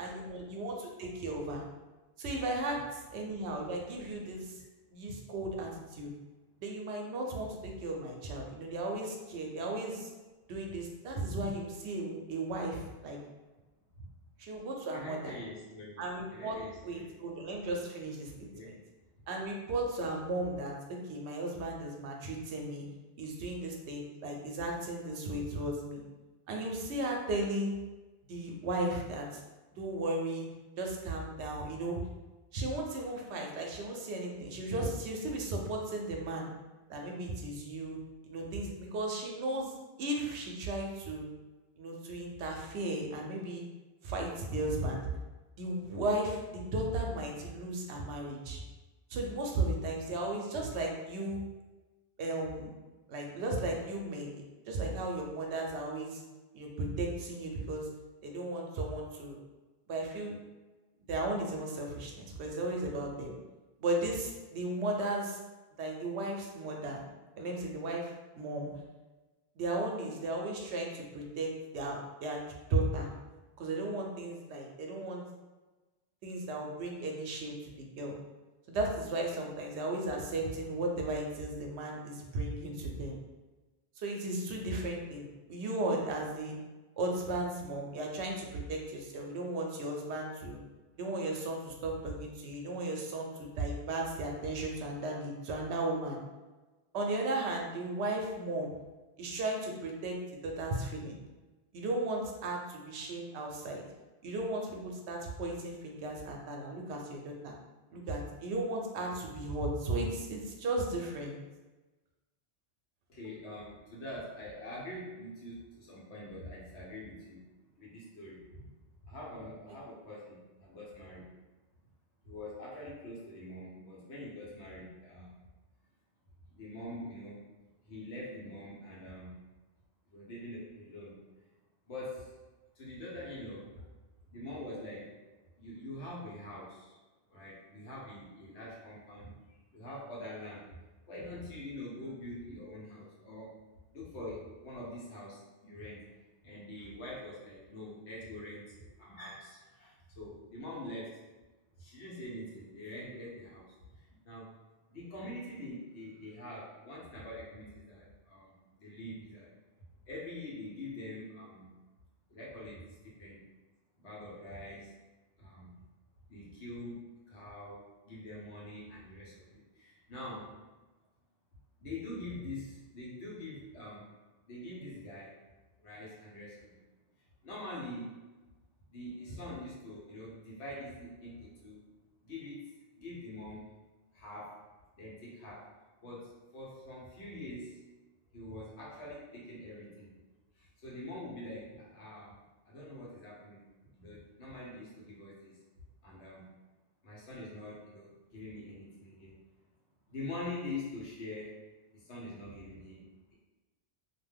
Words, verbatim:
and you want to take care of her. So if I act anyhow, if I give you this this cold attitude, then you might not want to take care of my child. You know, they're always scared, they're always doing this. That is why you see a, a wife, like, she will go to her mother Yes, and report, yes, wait, hold on, let me just finish this statement. And report to her mom that, okay, my husband is maltreating me, he's doing this thing, like, he's acting this way towards me. And you see her telling the wife that, don't worry, just calm down, you know. She won't even fight, like, she won't say anything. She'll just, she'll still be supporting the man, that maybe it is you, you know, things, because she knows if she tries to, you know, to interfere and maybe fight the husband, the wife, the daughter might lose her marriage. So most of the times they are always just like you, um, like just like you men, just like how your mothers are always, you know, protecting you because they don't want someone to. But I feel their own is even selfishness because it's always about them. But this, the mothers, like the wife's mother, let me say the wife mom, their own is they're always trying to protect their their daughter because they don't want things like they don't want things that will bring any shame to the girl. So that is why sometimes they're always accepting whatever it is the man is bringing to them. So it is two different things. You are as the husband's mom, you are trying to protect yourself. You don't want your husband to, you don't want your son to stop talking to you. You don't want your son to divert the attention to another to another woman. On the other hand, the wife mom is trying to protect the daughter's feeling. You don't want her to be shamed outside. You don't want people to start pointing fingers at her. And look at your daughter. Look at. You don't want her to be hurt. So it's it's just different. Okay, um, to that, I I agree with you to some point, but I disagree with you with this story. I have a, I have a cousin that got married. He was actually close to the mom, but when he got married, uh, the mom, you know, he left the mom and um, was living alone. But to the daughter-in-law, the mom was like, "You you have a house, right? You have a, a large compound. You have other land. Why don't you you know go build your own house or look for one of these house you rent?" And the wife was like, "No, let's go rent our house." So the mom left. She didn't say anything. They rented the house. Now the community they, they, they have one thing about the community is that um, they live is that every year they give them um like call it stipend, bag of rice, um, they kill cow, give them money and the rest of it. Now they do give this they do give um they give this guy rice and the rest of it. Normally the the son used to you know divide this in- into two, give it give the mom half, then take half. But for some few years he was actually taking everything. So the mom would be like, uh, I don't know what is happening. But normally they used to give us this, and um, my son is not, you know, giving me anything again. The money they used to share, the son is not giving me.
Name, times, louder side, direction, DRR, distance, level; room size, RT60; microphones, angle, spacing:
voice 1, 0.0-1.6 2.2-4.5 4.9-6.1 6.6-10.1 10.5-13.2 14.4-15.3 16.0-18.8 19.3-22.8 23.2-26.0 26.5-27.8 28.3-29.4 29.7-30.5 30.8-32.0 32.5-36.5 36.9-38.0 38.2-41.3 41.8-43.7 44.0-45.0 45.6-48.6 49.1-51.4 52.2-52.7 53.1-56.2 56.5-57.9 58.2-59.4 59.9-60.4 61.1-63.3 63.8-65.4 65.8-67.0 67.4-68.7 69.6-72.4 72.7-73.1 73.6-75.2 76.2-78.2 78.7-83.2 84.0-86.5 87.0-90.6 91.0-96.2 96.9-98.7 99.2-100.2 100.4-101.2 101.7-103.8 104.2-107.5 107.9-111.3, right 2 dB, 80° right, 1 dB, 0.9 m, -35 dB
voice 2, 2.5-2.8 4.6-4.7 14.0-14.1 14.9-16.0 16.3-17.1 18.5-18.7 19.2-19.3 113.1-117.4 117.8-118.7 119.0-121.3 122.2-125.4 126.5-127.4 127.9-129.4 130.1-131.2 131.9-132.3 132.8-133.8 134.3-135.1 135.6-137.0 137.3-140.8 141.1-143.6 143.9-151.2 151.8-154.6 154.9-158.5 158.8-159.5 160.1-161.8 162.3-163.4 164.0-164.9 165.4-165.8 166.3-170.5 171.8-174.1 174.5-175.4 175.8-176.8 177.4-178.2 178.9-181.8 182.2-182.7 182.9-183.6 184.1-184.6 184.9-185.7 186.0-187.8 188.3-190.2 190.6-192.4 192.7-193.6 194.0-195.6 196.0-196.5 197.0-199.4 200.1-201.6 201.9-203.4, left 1 dB, 85° left, -5 dB, 1.2 m, -45 dB
2.6 x 2.1 x 3.4 m, 1.2 s
omnidirectional pair, 1.1 m